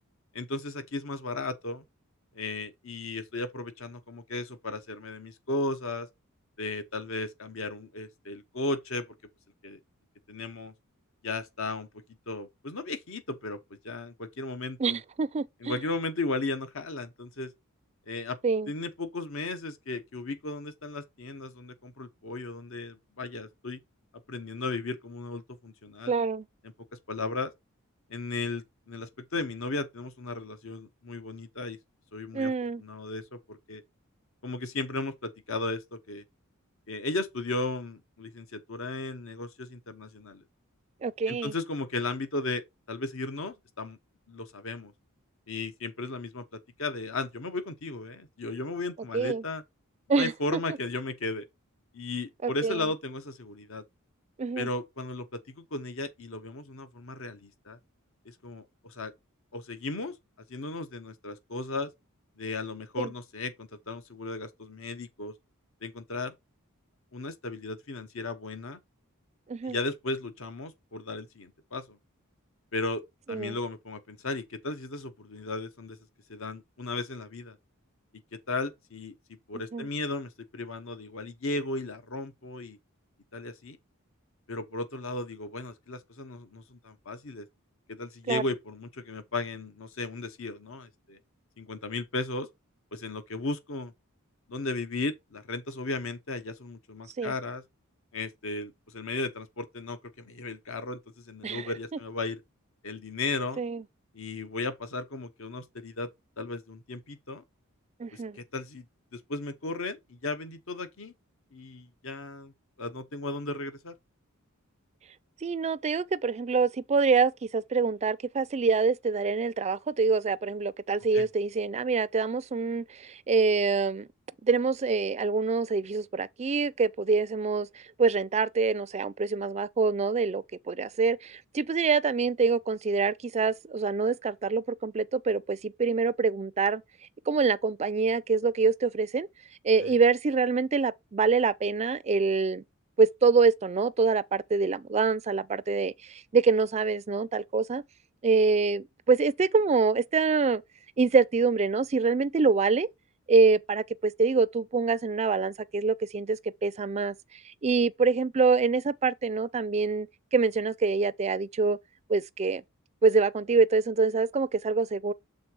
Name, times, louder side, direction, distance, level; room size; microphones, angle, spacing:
voice 1, 0.3-1.8 2.3-6.1 6.6-9.1 9.6-9.8 10.3-10.7 11.2-11.9 12.3-13.6 13.8-15.0 15.6-17.5 18.1-18.4 18.7-23.8 24.3-26.1 26.6-26.7 27.1-27.5 28.1-31.8 32.1-32.5 32.8-33.8 34.4-36.2 36.9-40.4 41.3-44.0 44.3-44.9 45.5-49.6 50.1-51.4 51.9-53.8 54.6-57.8 58.2-59.1 59.5-60.2 60.5-61.9 62.4-65.4 65.8-66.3 67.1-68.8 69.6-72.0 72.7-73.0 73.3-76.0 76.3-77.6 78.1-82.8 83.3-83.8 84.5-87.5 87.9-91.2 91.6-92.5 92.9-93.9 94.5-97.6 98.1-102.4 102.8-103.6 104.1-106.1 106.4-107.4 108.1-108.8 109.1-111.1 111.5-112.5 112.8-113.9 121.1-121.3 139.8-140.0, left 2 dB, 65° left, 1.1 m, -35 dB
voice 2, 14.8-15.7 18.4-18.7 26.1-26.5 32.3-32.8 41.0-41.5 49.1-49.4 50.1-50.3 52.4-52.8 54.4-54.7 63.0-63.1 69.5-69.8 73.3-73.6 79.7-79.9 88.3-88.4 97.2-97.3 101.4-101.7 103.6-103.8 108.0-108.4 115.4-124.1 124.4-136.8 137.3-139.3 139.6-142.6 143.0-147.8 148.2-150.6 151.0-152.9 153.3-157.2 157.6-161.8 162.1-162.6 163.0-165.1, right 4 dB, 30° right, 0.4 m, -25 dB
6.7 x 3.9 x 4.6 m
head